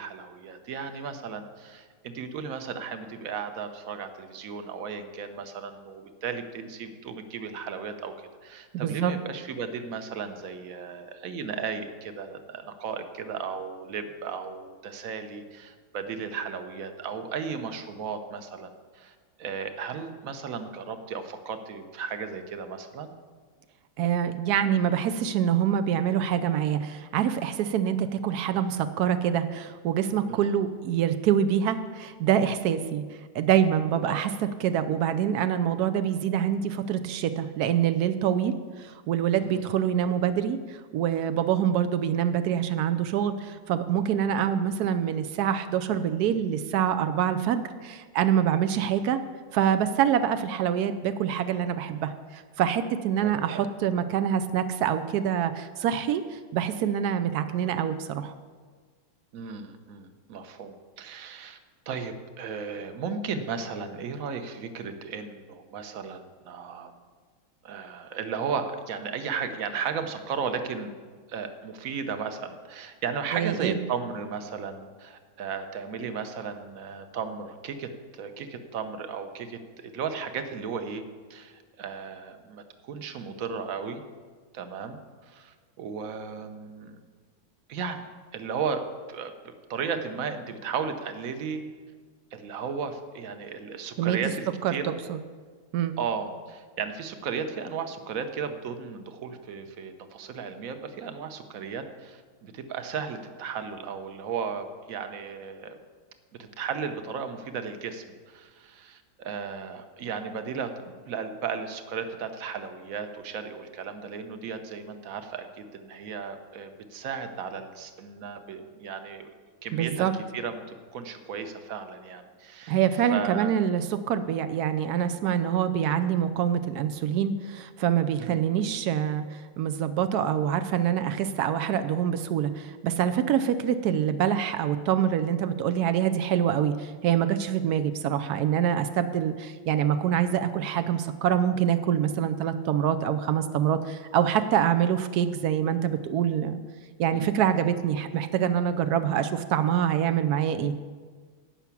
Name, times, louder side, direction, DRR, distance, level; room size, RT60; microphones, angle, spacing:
voice 1, 0.0-23.1 30.3-30.5 34.0-34.2 39.4-39.7 53.2-53.6 59.3-61.6 61.9-66.9 67.6-70.9 71.3-81.0 81.3-84.0 84.5-87.0 87.7-91.6 92.3-94.8 96.0-105.8 106.4-119.3 119.6-120.1 120.3-122.8 123.1-123.5 128.2-128.7 147.1-147.5, right 6 dB, 60° right, 8 dB, 1.0 m, -35 dB
voice 2, 8.7-9.1 24.0-49.2 49.5-58.3 73.3-73.8 94.0-94.2 94.6-95.2 95.7-96.0 119.7-120.1 122.7-146.6 147.0-150.7, right 9 dB, 90° right, 10 dB, 0.8 m, -25 dB
11.5 x 5.8 x 8.4 m, 1.5 s
omnidirectional pair, 2.2 m